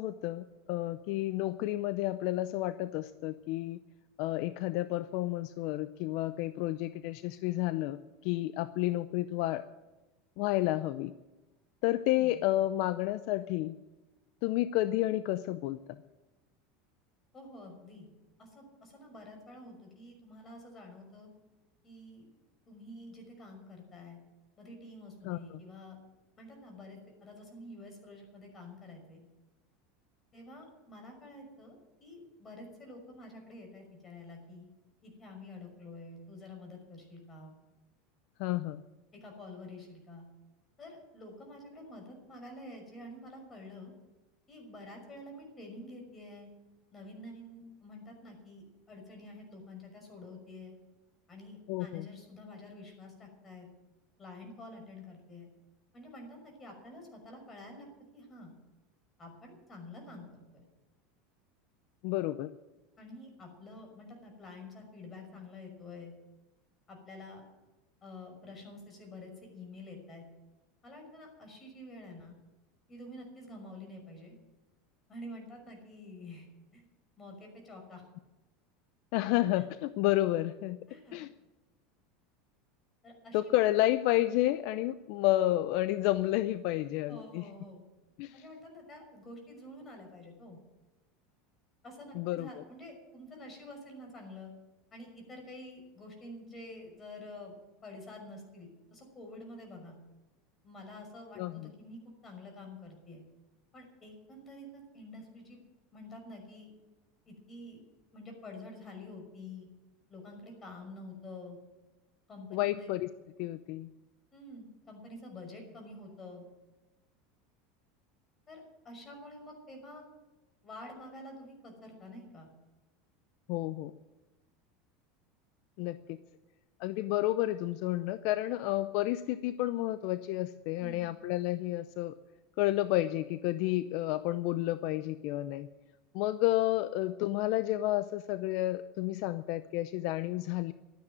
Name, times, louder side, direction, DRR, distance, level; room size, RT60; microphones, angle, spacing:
voice 1, 0.0-3.8 4.2-8.0 8.2-9.6 10.4-11.1 11.8-13.7 14.4-15.8 25.2-25.4 38.4-38.8 51.7-52.1 62.0-62.5 79.1-80.8 81.1-81.3 83.3-87.4 88.2-88.4 92.1-92.6 101.4-101.7 112.5-113.1 113.4-113.9 123.5-123.9 125.8-126.2 126.8-132.1 132.6-135.7 136.1-140.7, left 16 dB, 65° left, 13 dB, 0.5 m, -30 dB
voice 2, 17.3-18.1 18.4-21.3 21.8-22.2 22.7-24.2 24.6-26.0 26.4-29.2 30.3-34.7 35.0-37.5 39.1-40.2 40.8-43.9 44.5-46.5 46.9-50.8 51.3-53.7 54.2-55.5 55.9-57.9 58.1-58.5 59.2-60.7 63.0-66.1 66.9-67.4 68.0-70.3 70.8-72.4 72.9-74.4 75.1-76.5 76.7-76.8 77.2-78.0 80.9-81.2 83.0-83.7 87.1-87.8 88.3-90.6 91.8-94.5 94.9-97.6 97.8-100.0 100.6-103.2 103.7-104.7 104.9-105.6 105.9-106.7 107.3-107.8 108.1-109.7 110.1-111.6 112.3-112.9 114.3-116.4 118.5-120.0 120.6-122.5 130.8-131.0, left 2 dB, 25° left, 3 dB, 6.0 m, -48 dB
12.5 x 9.7 x 9.2 m, 1.1 s
supercardioid pair, 120°, 0 cm